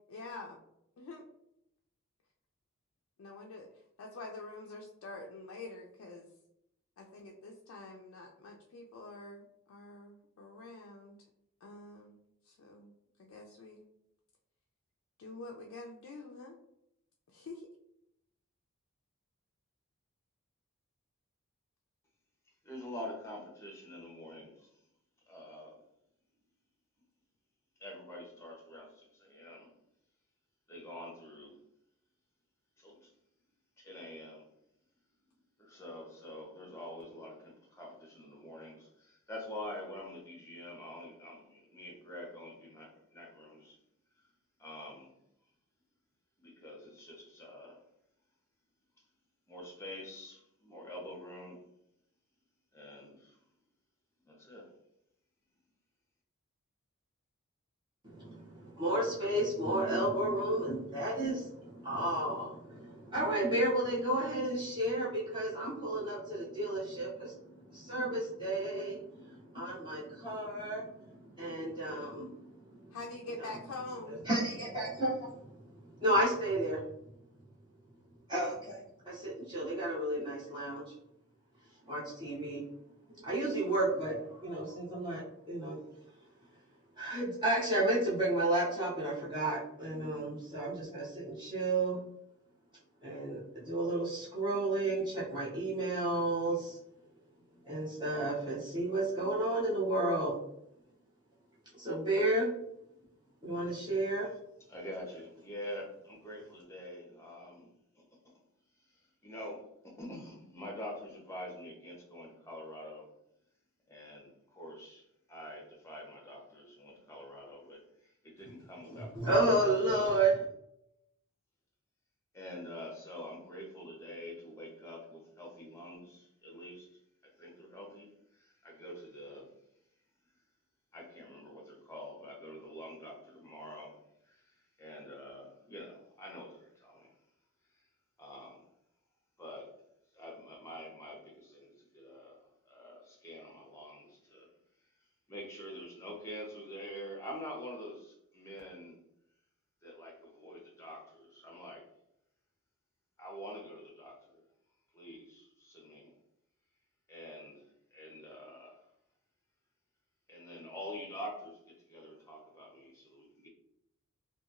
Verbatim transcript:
Yeah. No wonder. That's why the rooms are starting later, because I think at this time not much people are are around. Um, so I guess we do what we gotta do, huh? There's a lot of competition in the mornings. Uh, everybody starts around six a m They go on through till ten a m or so. So there's always a lot of comp- competition in the mornings. That's why when I'm in the B G M, I only, um, me and Greg only do night, night rooms, um, because it's just uh, more space, more elbow room, and that's it. More space, more elbow room, and that is all. All right, Bearable, then go ahead and share because I'm pulling up to the dealership. It's service day on my car, and um, How do you you get know, back home? How do you get back home? No, I stay there. Oh, okay. I sit and chill. They got a really nice lounge, watch T V. I usually work, but you know, since I'm not, you know, actually I meant to bring my laptop and I forgot, and um, so I'm just gonna sit and chill and do a little scrolling, check my emails and stuff, and see what's going on in the world. So, Bear, you want to share? I got you. Yeah, I'm grateful today. Um, you know, my doctors advised me against going to Colorado, and of course, I defied my doctors and went to Colorado, but it didn't come without Oh, consequences. Lord. And uh, so I'm grateful today to wake up with healthy lungs, at least. I think they're healthy. I go to the, I can't remember what they're called, but I go to the lung doctor tomorrow, and, uh, you know, I know what they're going to tell me. Um, but I, my, my biggest thing is to get a, a scan on my lungs to make sure there's no cancer there. I'm not one of those men that, like, avoid the doctors. I'm like, I want to go to the doctor. Please send me. And and uh, and then all you doctors get together and talk about me so that we can get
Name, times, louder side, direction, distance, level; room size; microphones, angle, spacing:
voice 1, 0.1-0.6 1.0-1.2 3.2-6.3 7.0-11.2 11.6-12.2 12.4-12.9 13.2-13.9 15.2-16.6 17.3-17.7 72.9-74.2, left 2 dB, 70° left, 0.3 m, -46 dB
voice 2, 22.6-24.7 25.3-25.8 27.8-29.7 30.7-31.5 32.8-33.1 33.8-34.5 35.6-43.8 44.6-45.1 46.4-47.8 49.5-51.6 52.7-53.4 54.3-54.7 104.7-107.7 108.0-108.3 109.2-113.1 113.9-119.4 122.3-129.5 130.9-134.0 134.3-137.2 138.2-138.7 139.4-139.7 140.1-144.5 145.3-149.0 149.8-151.9 153.2-154.4 154.9-156.1 157.1-157.6 157.9-158.9 160.3-163.5, left 1 dB, 10° left, 0.6 m, -46 dB
voice 3, 58.0-73.0 73.3-73.4 74.1-76.9 78.3-80.9 81.9-82.6 83.1-85.8 87.0-92.0 93.0-96.8 97.6-100.4 101.7-102.6 103.4-104.3 118.9-120.5, right 1 dB, 20° right, 0.8 m, -32 dB
2.8 x 2.3 x 2.4 m
head